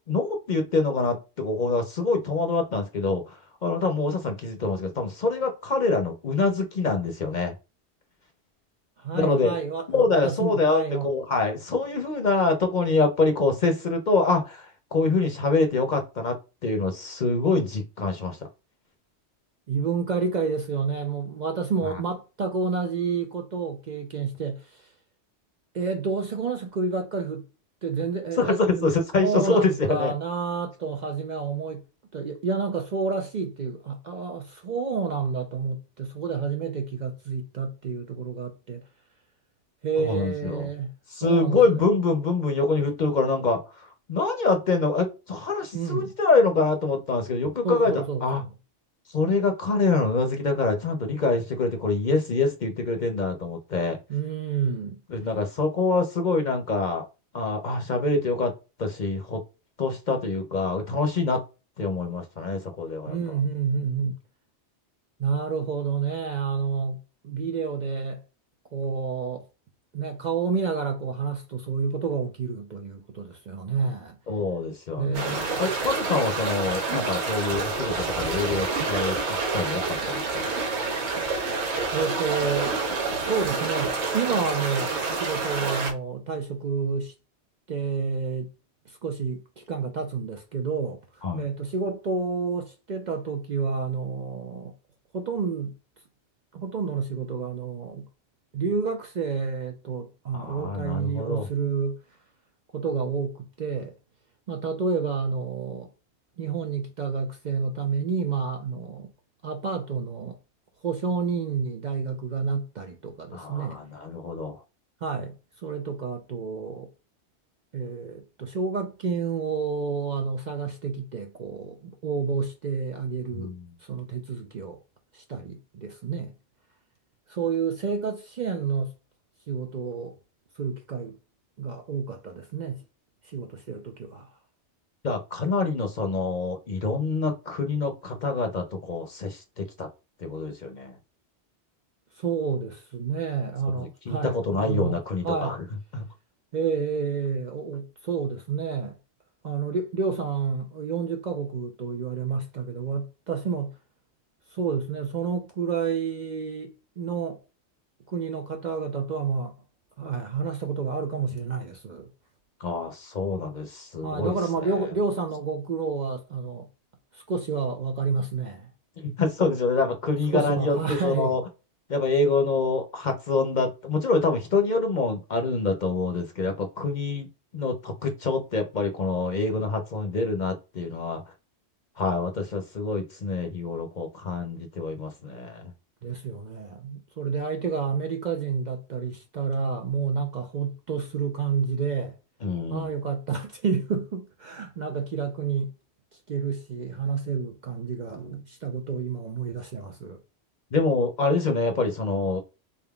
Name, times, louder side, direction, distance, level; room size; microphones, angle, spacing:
voice 1, 0.1-3.3 3.6-7.5 9.1-9.5 9.9-16.4 16.6-18.4 21.8-21.9 28.4-30.1 40.0-40.7 41.1-48.4 49.1-54.0 55.1-57.1 57.3-58.5 58.8-59.4 59.8-61.4 61.8-63.2 74.3-79.2 79.5-80.5 91.2-91.5 100.3-101.5 113.3-114.6 123.3-123.6 135.0-139.9 140.2-140.9 143.7-145.6 145.9-146.0 162.6-164.4 169.0-171.4 171.9-177.3 177.5-181.2 182.0-185.7 192.4-192.9 200.7-202.4, left 3 dB, 50° left, 0.7 m, -25 dB
voice 2, 9.0-11.1 19.7-24.9 25.7-27.5 27.8-28.9 29.2-31.8 32.1-38.8 39.8-40.9 41.2-41.8 45.7-46.1 47.6-48.5 54.1-55.0 63.1-64.2 65.2-67.0 67.2-68.2 68.7-69.5 69.9-74.2 75.0-75.6 81.9-82.8 83.2-87.1 87.7-88.5 88.9-91.0 91.4-94.7 95.1-95.7 96.5-98.1 98.5-102.0 102.7-103.9 104.5-105.9 106.4-109.1 109.4-110.4 110.8-113.8 115.0-116.9 117.7-123.5 123.8-124.8 125.1-126.3 127.3-128.9 129.5-130.2 130.6-131.2 131.6-132.8 133.3-134.3 142.2-145.0 145.2-145.6 146.5-149.0 149.4-153.7 154.5-157.4 158.1-159.5 160.0-162.1 164.0-166.7 167.1-168.7 170.3-171.4 186.0-192.2 192.7-195.7 196.3-200.2, right 5 dB, 50° right, 0.6 m, -29 dB
sound 1, 75.1-85.9, right 3 dB, 80° right, 1.1 m, -28 dB
3.9 x 3.6 x 2.3 m
omnidirectional pair, 1.1 m